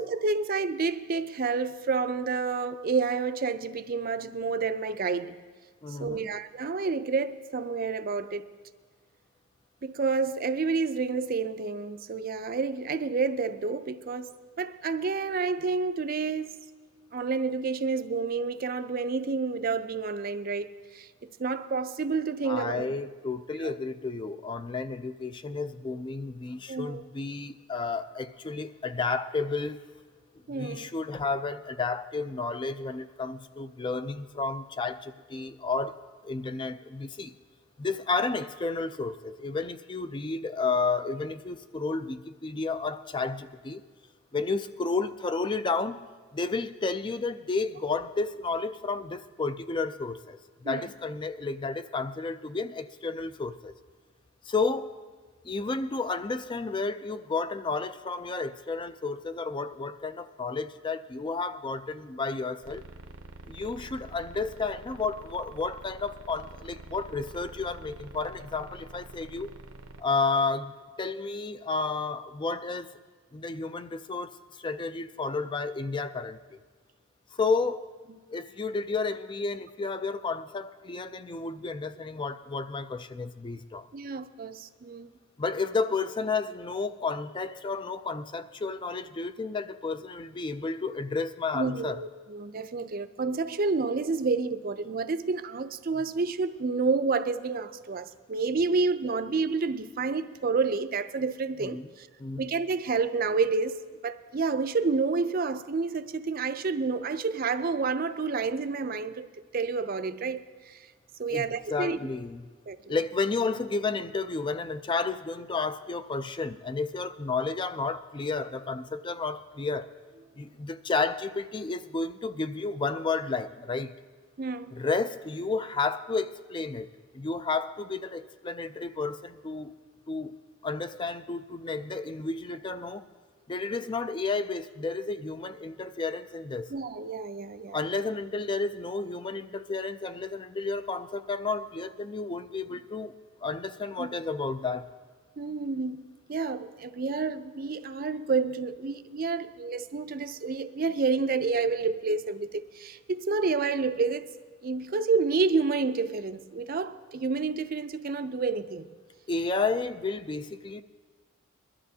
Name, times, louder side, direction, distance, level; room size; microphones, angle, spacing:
voice 1, 0.0-5.3 5.9-8.4 9.8-16.6 17.1-21.1 21.4-22.9 23.6-23.7 26.7-27.0 30.5-30.9 50.6-50.9 83.9-85.1 91.5-102.1 102.4-103.8 104.0-109.3 109.5-110.9 111.2-112.0 112.7-112.9 124.4-124.7 136.7-137.9 144.0-144.1 145.4-146.0 146.3-154.3 154.6-158.9, right 4 dB, 40° right, 0.5 m, -29 dB
voice 2, 5.8-6.3 22.5-29.8 30.4-37.3 37.8-43.8 44.3-46.0 46.3-53.7 54.4-55.0 55.4-62.8 63.5-69.5 70.0-70.7 71.0-73.0 73.3-76.6 77.3-77.8 78.3-83.9 85.4-92.0 101.6-101.9 102.2-102.4 111.3-111.4 111.7-112.5 112.9-119.9 120.4-123.9 124.7-126.9 127.1-129.7 130.1-130.4 130.6-133.0 133.5-136.7 137.7-143.2 143.4-144.9 159.3-160.8, left 4 dB, 20° left, 0.3 m, -31 dB
sound 1, 62.6-70.0, right 2 dB, 75° right, 0.7 m, -47 dB
22.0 x 12.5 x 2.8 m
head